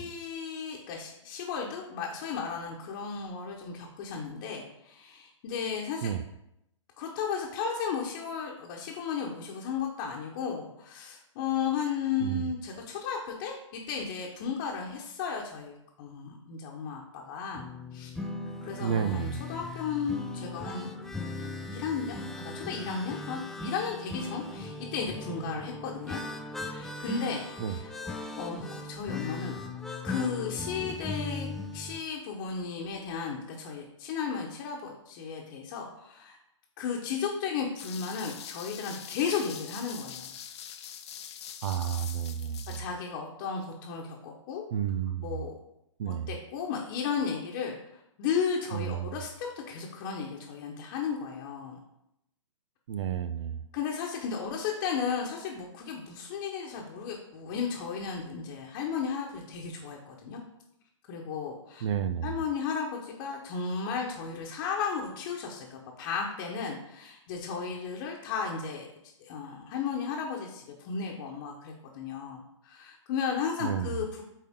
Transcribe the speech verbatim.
그러니까 시월드 소위 말하는 그런 거를 좀 겪으셨는데 이제 사실 네. 그렇다고 해서 평생 뭐 시월 그러니까 시부모님을 모시고 산 것도 아니고 어 한 음. 제가 초등학교 때 이때 이제 분가를 했어요 저희 어 이제 엄마 아빠가. 그래서 네. 초등학교 제가 한 일 학년 아 초등 일 학년 한 일 학년 되기 전 이때 이제 분가를 했거든요. 근데 네. 어 저희 엄마는 그 시대 시부모님에 대한 그러니까 저희 친할머니 친아버지에 대해서 그 지속적인 불만을 저희들한테 계속 얘기를 하는 거예요. 아, 네네. 그러니까 자기가 어떠한 고통을 겪었고, 음. 뭐 네. 어땠고, 막 이런 얘기를 늘 저희 음. 어렸을 때부터 계속 그런 얘기를 저희한테 하는 거예요. 네네. 근데 사실 근데 어렸을 때는 사실 뭐 그게 무슨 얘기인지 잘 모르겠고, 왜냐면 저희는 이제 할머니 할아버지 되게 좋아했거든요. 그리고 네네. 할머니 할아버지가 정말 저희를 사랑으로 키우셨어요. 그러니까 방학 때는 이제 저희들을 다 이제 어, 할머니 할아버지 집에 보내고 엄마가 그랬거든요. 그러면 항상 네. 그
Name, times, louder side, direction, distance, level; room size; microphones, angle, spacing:
voice 1, 0.0-6.1 7.0-17.6 17.9-18.1 18.6-20.9 21.4-26.2 26.7-28.0 28.4-29.6 30.0-36.4 36.8-40.4 42.8-44.6 45.2-45.5 46.1-47.7 48.2-51.8 53.7-60.4 61.1-61.8 62.2-68.9 69.2-74.2, left 6 dB, 40° left, 1.1 m, -34 dB
voice 2, 12.2-12.5 18.8-19.4 27.6-27.8 41.6-42.9 44.7-45.4 46.0-46.3 48.7-49.1 52.9-53.6 61.8-62.4 73.6-74.0, right 9 dB, 60° right, 0.5 m, -31 dB
sound 1, 17.5-32.0, left 3 dB, ahead, 0.4 m, -38 dB
sound 2, 37.8-42.8, left 9 dB, 55° left, 0.7 m, -44 dB
8.1 x 4.0 x 3.7 m
hypercardioid pair, 140°, 17 cm